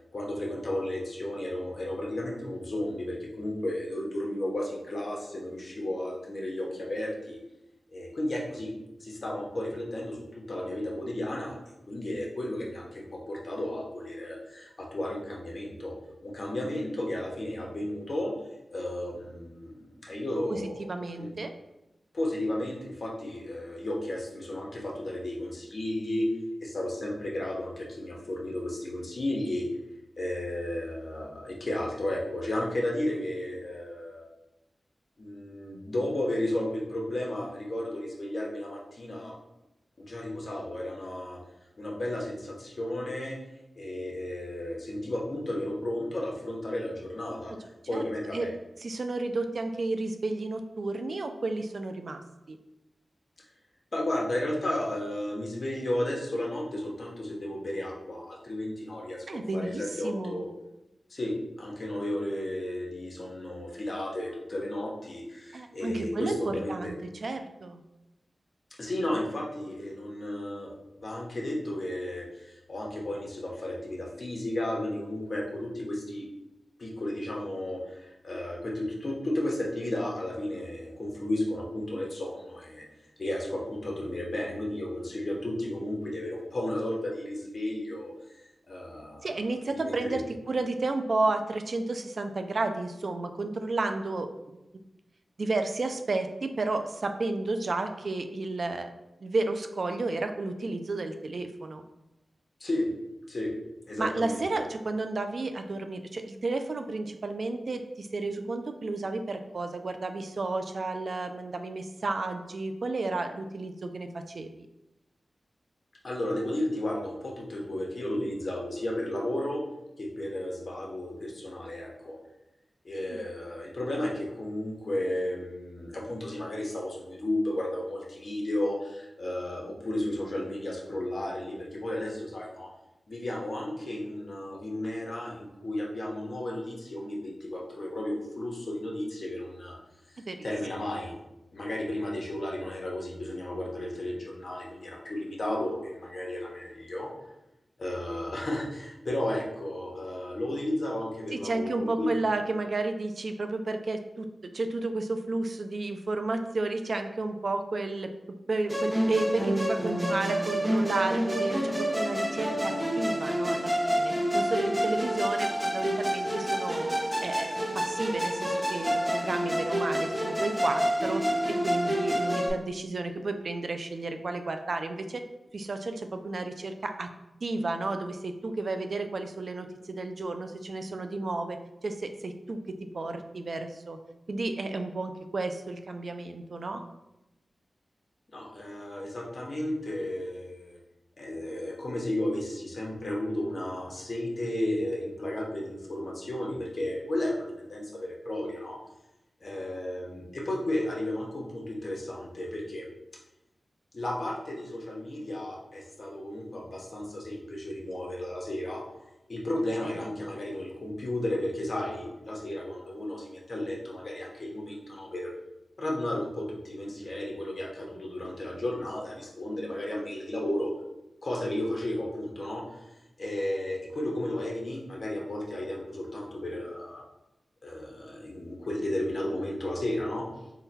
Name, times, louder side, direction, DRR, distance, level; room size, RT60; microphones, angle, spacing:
voice 1, 0.1-7.4 7.9-8.7 9.0-15.9 16.2-18.3 18.7-21.3 22.1-26.3 26.6-29.7 30.2-34.3 35.2-39.4 40.0-41.4 41.8-43.4 43.7-47.5 47.9-48.5 53.9-59.2 59.5-60.5 61.1-61.3 61.6-66.9 68.8-70.7 71.0-76.3 76.8-82.8 83.2-89.3 89.7-90.3 102.6-102.9 103.3-103.5 103.9-104.4 116.0-119.6 120.0-122.2 122.8-132.7 133.1-139.8 140.1-141.1 141.5-147.1 147.8-152.2 188.3-190.8 191.2-198.8 199.4-202.9 203.9-208.8 209.3-215.3 215.8-220.7 221.2-222.8 223.2-227.0 227.6-230.2, left 1 dB, 60° left, -2 dB, 0.9 m, -33 dB
voice 2, 20.5-21.5 47.9-48.0 48.3-48.5 48.8-52.2 52.5-52.6 59.3-60.5 65.5-67.0 67.2-67.8 89.2-94.3 95.4-98.9 99.2-101.8 104.0-114.5 123.1-123.2 140.2-140.4 151.3-154.3 154.5-158.1 158.5-166.9 167.2-171.2 171.5-175.2 175.5-177.1 177.4-181.6 181.8-182.6 182.9-184.0 184.3-186.8, right 2 dB, 65° right, 7 dB, 0.3 m, -32 dB
Musical instrument, 158.7-172.5, equal, 15° right, 0.7 m, -28 dB
3.8 x 2.2 x 4.1 m, 0.91 s
cardioid pair, 60°, 0 cm